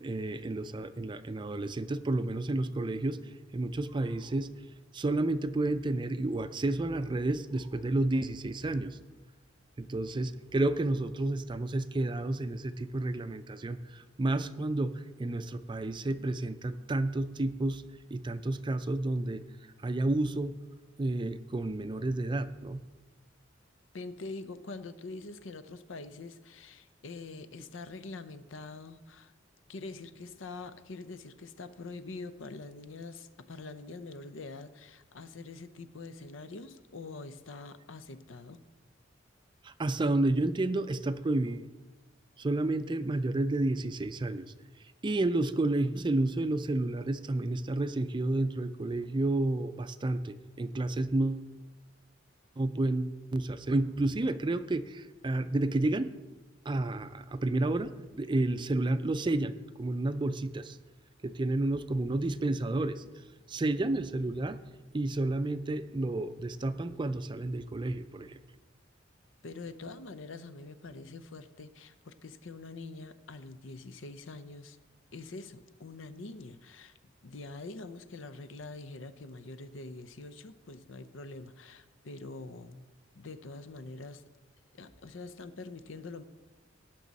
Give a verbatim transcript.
eh, en, los, en, la, en adolescentes, por lo menos en los colegios, en muchos países solamente pueden tener o acceso a las redes después de los dieciséis años. Entonces, creo que nosotros estamos quedados en ese tipo de reglamentación, más cuando en nuestro país se presentan tantos tipos y tantos casos donde hay abuso eh, con menores de edad, ¿no? Ven, te digo, cuando tú dices que en otros países eh, está reglamentado, quiere decir que está, quiere decir que está prohibido para las niñas, para las niñas menores de edad hacer ese tipo de escenarios, o está aceptado? Hasta donde yo entiendo está prohibido, solamente mayores de dieciséis años. Y en los colegios el uso de los celulares también está restringido dentro del colegio bastante. En clases no, no pueden usarse. Inclusive creo que uh, desde que llegan a, a primera hora, el celular lo sellan como en unas bolsitas que tienen unos, como unos dispensadores. Sellan el celular y solamente lo destapan cuando salen del colegio, por ejemplo. Pero de todas maneras a mí me parece fuerte, porque es que una niña a los dieciséis años es eso, una niña. Ya digamos que la regla dijera que mayores de dieciocho, pues no hay problema, pero de todas maneras, o sea, están permitiéndolo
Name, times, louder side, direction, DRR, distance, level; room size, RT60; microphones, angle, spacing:
voice 1, 0.0-3.2 3.5-4.5 4.9-9.0 9.8-17.8 18.1-19.4 19.8-20.5 21.0-22.8 39.6-41.7 42.4-44.5 45.0-51.5 52.6-56.1 56.7-60.8 61.2-63.0 63.5-64.6 64.9-68.4, right 2 dB, 25° right, 12 dB, 0.4 m, -31 dB
voice 2, 23.9-29.3 29.7-38.6 69.4-74.8 75.1-82.9 83.1-84.2 84.7-86.2, left 3 dB, 85° left, 12 dB, 0.7 m, -45 dB
18.0 x 6.2 x 4.1 m, 1.2 s
head